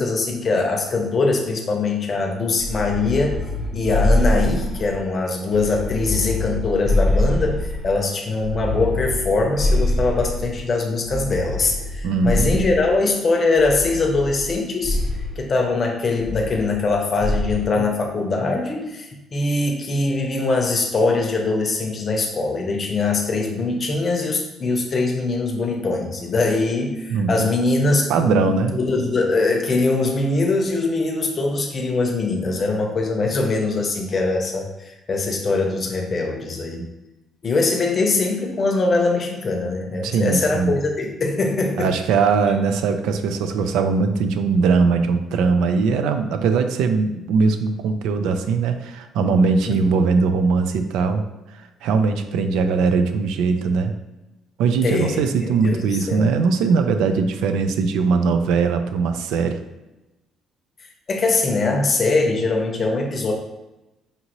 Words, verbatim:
assim, que as cantoras, principalmente a Dulce Maria e a Anaí, que eram as duas atrizes e cantoras da banda, elas tinham uma boa performance e eu gostava bastante das músicas delas. Uhum. Mas em geral a história era seis adolescentes que estavam naquele, naquele, naquela fase de entrar na faculdade e que viviam as histórias de adolescentes na escola. E daí tinha as três bonitinhas e os, e os três meninos bonitões. E daí hum. as meninas... Padrão, né? Todas, uh, queriam os meninos e os meninos todos queriam as meninas. Era uma coisa mais ou menos assim que era essa, essa história dos rebeldes aí. E o S B T sempre com as novelas mexicanas, né? Sim, essa sim. era a coisa dele. Acho que a, nessa época as pessoas gostavam muito de um drama, de um trama. E era, apesar de ser o mesmo conteúdo assim, né? Normalmente envolvendo romance e tal, realmente prende a galera de um jeito, né? Hoje em dia eu não sei se tem muito isso, né? Eu não sei, na verdade, a diferença de uma novela para uma série. É que assim, né? A série geralmente é um episódio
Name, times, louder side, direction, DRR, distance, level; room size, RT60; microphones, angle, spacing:
voice 1, 0.0-3.4 3.7-15.0 15.4-36.8 37.4-41.9 49.7-49.8 54.8-56.3 61.1-63.3, left 3 dB, 30° left, 1 dB, 0.6 m, -22 dB
sound 1, 2.6-5.0 5.5-7.9 8.4-10.6 11.1-12.9 13.6-14.5 14.8-15.3 16.2-16.9 17.2-17.7, left 1 dB, 15° right, 0.6 m, -24 dB
voice 2, 12.0-12.5 27.1-27.3 28.1-28.8 36.8-36.9 40.0-40.7 41.8-51.2 51.8-53.9 54.6-59.6, right 5 dB, 85° right, 8 dB, 0.4 m, -20 dB
5.1 x 2.7 x 3.0 m, 1.0 s
cardioid pair, 155°, 0 cm